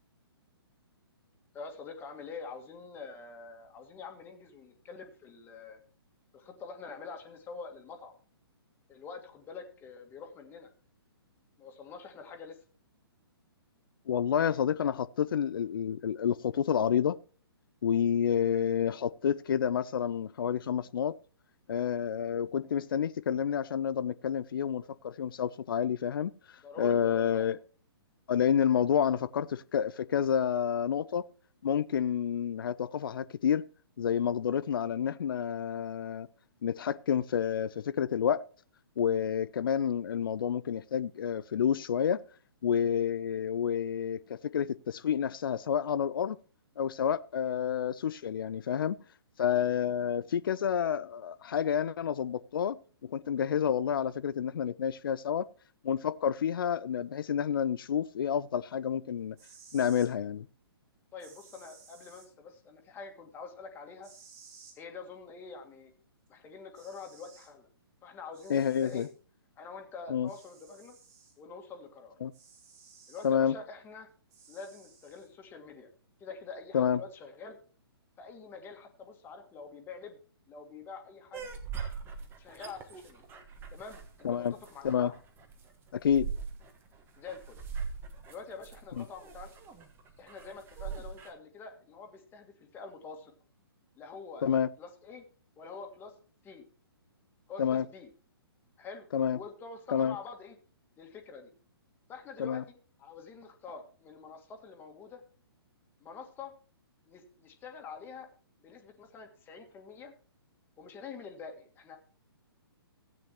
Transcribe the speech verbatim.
يا صديقي عامل ايه؟ عاوزين آه، عاوزين يا عم ننجز ونتكلم في ال- في الخطه اللي احنا نعملها عشان نسوق للمطعم. الوقت خد بالك آه، بيروح مننا، ما وصلناش احنا لحاجه لسه. والله يا صديقي أنا حطيت ال- ال- ال- الخطوط العريضة، وحطيت كده مثلا حوالي خمس نقط. آه، وكنت مستنيك تكلمني عشان نقدر نتكلم فيهم ونفكر فيهم سوا بصوت عالي، فاهم؟ ضروري ضروري اه. آه، لأن الموضوع أنا فكرت في ك- في كذا نقطة ممكن هيتوقفوا على حاجات كتير، زي مقدرتنا على إن إحنا نتحكم في في فكرة الوقت. وكمان الموضوع ممكن يحتاج آه، فلوس شوية، و- وكفكرة التسويق نفسها سواء على الأرض أو سواء آه، سوشيال، يعني فاهم؟ ففي كذا حاجة يعني أنا ظبطتها وكنت مجهزها والله، على فكرة إن إحنا نتناقش فيها سوا ونفكر فيها، بحيث ان احنا نشوف ايه افضل حاجة ممكن نعملها يعني. طيب بص، انا قبل ما انسى بس انا في حاجه كنت عاوز اسالك عليها. هي دي اظن ايه يعني، محتاجين نكررها دلوقتي حالا. فاحنا عاوزين ايه ان احنا هي طيب؟ ايه، انا وانت مم. نعصر دماغنا ونوصل لقرار. دلوقتي يا تمام. باشا احنا لازم نستغل السوشيال ميديا. كده كده اي حد تمام. دلوقتي شغال في اي مجال، حتى بص عارف لو بيبيع لب، لو بيبيع اي حاجه، شغال على السوشيال ميديا. تمام، انت تمام. متفق معايا تمام. صح؟ اكيد. زي الفل. دلوقتي يا باشا احنا مم. المطعم بتاعنا، احنا زي ما اتفقنا انا وانت قبل كده ان هو بيستهدف الفئه المتوسطه، لا هو تمام. كلاس A ولا هو كلاس C، هو كلاس تمام. B. حلو. تمام. وتوصلنا مع تمام. بعض ايه للفكره دي. فاحنا تمام. دلوقتي عاوزين نختار من المنصات اللي موجوده منصه نس- نشتغل عليها بنسبه مثلا تسعين في المية، ومش هنهمل الباقي. احنا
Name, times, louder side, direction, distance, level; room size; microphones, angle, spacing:
voice 1, 1.5-5.8 6.3-8.1 8.9-10.7 11.6-12.6 26.6-27.5 61.1-64.1 64.8-65.9 66.3-67.7 68.0-69.0 69.6-71.0 71.4-72.2 73.1-74.1 74.5-75.9 76.2-77.6 78.2-80.2 80.5-81.5 82.4-83.2 83.7-84.0 84.3-85.2 87.2-87.6 88.3-89.5 90.2-93.3 94.0-94.5 94.8-95.2 95.6-96.1 96.4-96.6 97.5-98.1 98.8-99.1 99.3-100.5 101.0-101.5 102.1-105.2 106.0-106.5 107.1-108.3 108.6-110.1 110.8-112.0, left 5 dB, 15° left, 1.7 m, -46 dB
voice 2, 14.1-17.2 17.8-21.2 21.7-26.3 26.8-27.6 28.3-31.3 31.6-33.6 34.0-36.3 36.6-38.4 39.0-42.2 42.6-46.4 46.8-49.0 49.4-55.5 55.8-59.4 59.7-60.5 68.5-69.1 70.1-70.3 72.2-72.3 73.2-73.6 76.7-77.0 84.2-84.5 84.8-85.1 85.9-86.3 89.0-89.1 94.4-94.7 97.6-97.8 99.1-99.4 99.9-100.2 102.4-102.6, left 8 dB, 60° left, 0.4 m, -29 dB
sound 1, 59.4-60.1 61.2-62.3 64.0-64.8 66.3-66.4 66.7-67.5 68.3-69.1 70.3-71.4 72.3-73.3 74.3-75.3, right 5 dB, 40° right, 3.2 m, -56 dB
sound 2, 81.3-91.3, right 6 dB, 15° right, 1.3 m, -42 dB
15.5 x 8.6 x 2.9 m
figure-of-eight pair, 125°, 13 cm